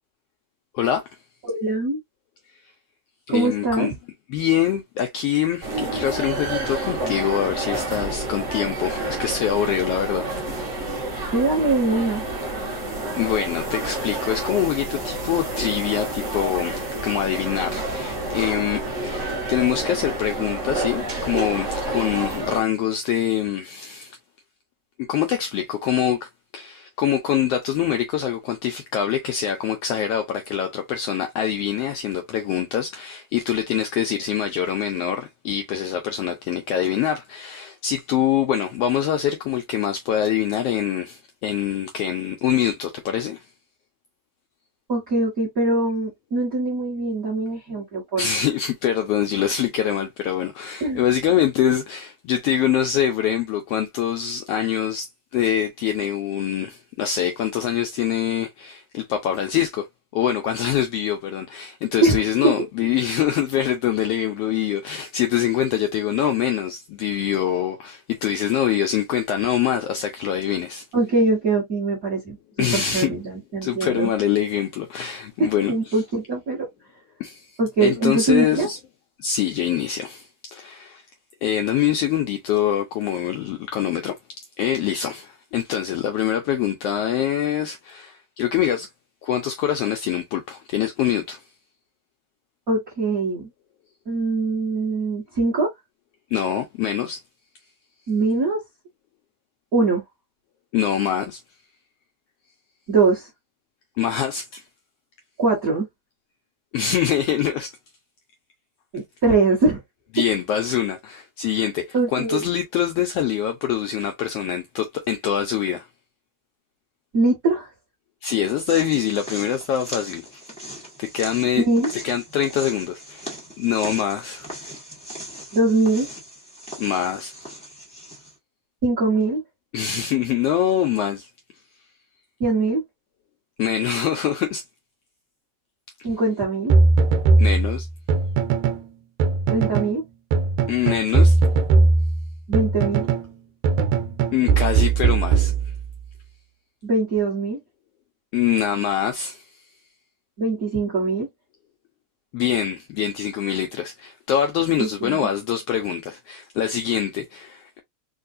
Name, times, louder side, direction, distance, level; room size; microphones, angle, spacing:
voice 1, 0.7-1.1 3.3-3.9 4.3-10.3 13.1-24.2 25.1-26.3 26.5-43.4 48.2-59.9 60.1-70.8 72.6-73.2 73.6-75.7 77.2-77.5 77.8-78.8 79.2-81.0 81.4-84.1 84.6-88.9 89.2-91.4 96.3-97.2 100.7-101.4 104.0-104.6 106.7-107.7 110.1-115.9 118.2-120.4 121.0-121.6 121.9-124.5 126.8-127.5 129.7-131.3 133.6-134.6 137.4-137.9 140.7-141.4 144.3-145.5 148.3-149.4 152.3-157.8, left 10 dB, 90° left, 1.3 m, -24 dB
voice 2, 1.4-2.0 3.3-3.9 11.3-12.2 44.9-48.3 50.8-51.0 62.0-62.5 70.9-74.1 75.4-76.7 77.6-78.7 92.7-93.5 94.1-95.7 98.1-98.6 99.7-100.0 102.9-103.3 105.4-105.9 108.9-109.8 111.9-112.4 117.1-117.7 121.6-121.9 125.5-126.1 128.8-129.4 132.4-132.8 136.0-136.7 139.5-140.0 142.5-143.1 146.8-147.6 150.4-151.3 154.8-155.3, right 3 dB, 45° right, 1.2 m, -22 dB
sound 1, 5.6-22.6, right 2 dB, 65° right, 0.7 m, -29 dB
sound 2, 118.7-128.3, equal, 5° left, 0.6 m, -39 dB
sound 3, 136.7-138.9 139.2-140.0 140.3-143.3 143.6-146.1, right 4 dB, 85° right, 2.0 m, -19 dB
4.5 x 2.4 x 2.5 m
omnidirectional pair, 3.4 m